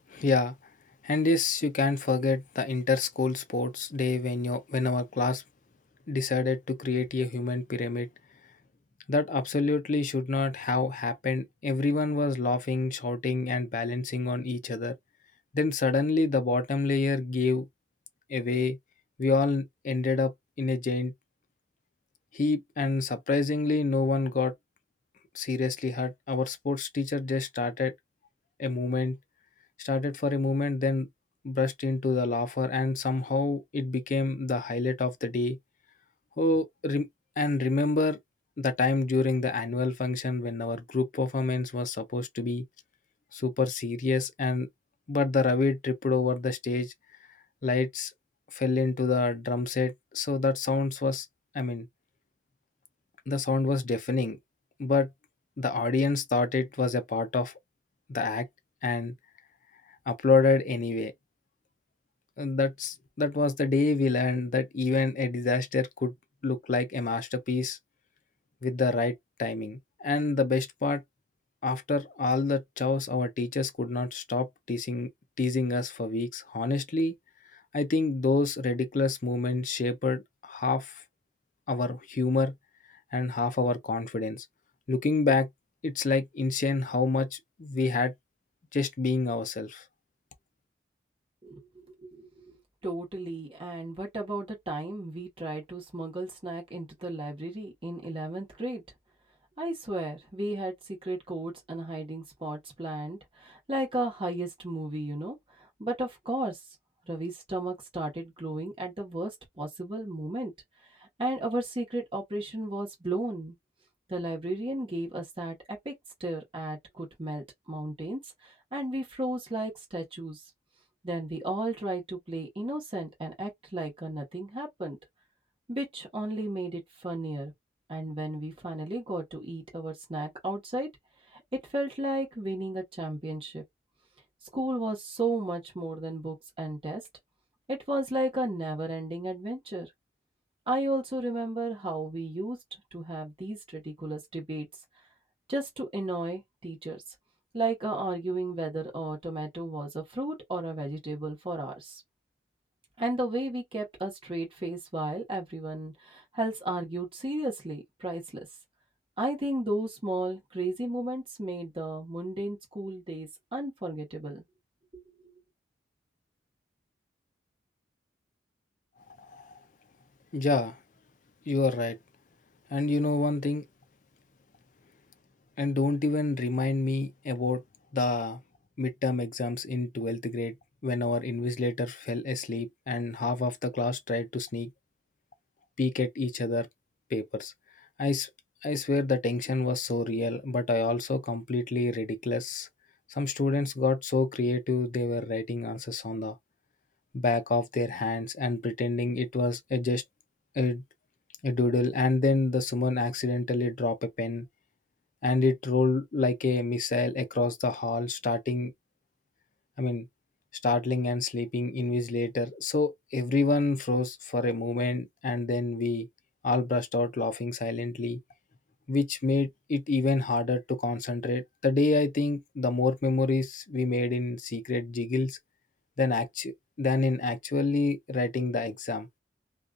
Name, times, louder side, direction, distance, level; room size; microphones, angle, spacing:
voice 1, 0.1-0.5 1.0-5.4 6.1-8.1 9.1-14.9 15.5-17.6 18.3-18.8 19.2-20.3 20.6-21.1 22.3-24.5 25.3-27.9 28.6-29.2 29.8-31.1 31.4-35.6 36.4-37.1 37.4-38.2 38.6-42.6 43.3-44.7 45.1-46.9 47.6-48.1 48.5-51.3 51.5-51.9 53.3-54.4 54.8-55.1 55.6-57.5 58.1-58.5 58.8-59.1 60.1-61.1 62.4-66.1 66.4-67.8 68.6-71.0 71.6-75.1 75.4-77.1 77.7-81.0 81.7-82.5 83.1-84.5 84.9-85.5 85.8-88.1 88.7-89.8 169.3-169.5 170.3-170.8 171.5-172.0 172.7-173.6 175.6-177.6 177.9-178.4 178.8-180.5 180.8-184.7 185.8-186.7 187.1-187.5 188.0-188.3 188.6-192.7 193.1-196.3 197.1-200.0 200.6-200.8 201.4-204.5 205.2-208.7 209.8-210.1 210.6-216.1 216.4-218.2 218.9-225.4 226.0-229.1, left 3 dB, 45° left, 0.4 m, -27 dB
voice 2, 91.4-92.4 92.8-98.8 99.6-106.6 107.1-109.3 109.6-110.5 111.2-113.5 114.1-115.9 116.2-120.4 121.0-125.0 125.7-127.5 127.9-130.9 131.3-133.6 134.5-137.0 137.7-139.9 140.7-142.6 142.9-144.7 145.5-147.0 147.5-152.0 153.0-158.2 159.2-164.4, right 1 dB, 30° right, 1.0 m, -34 dB
2.5 x 2.3 x 2.4 m
head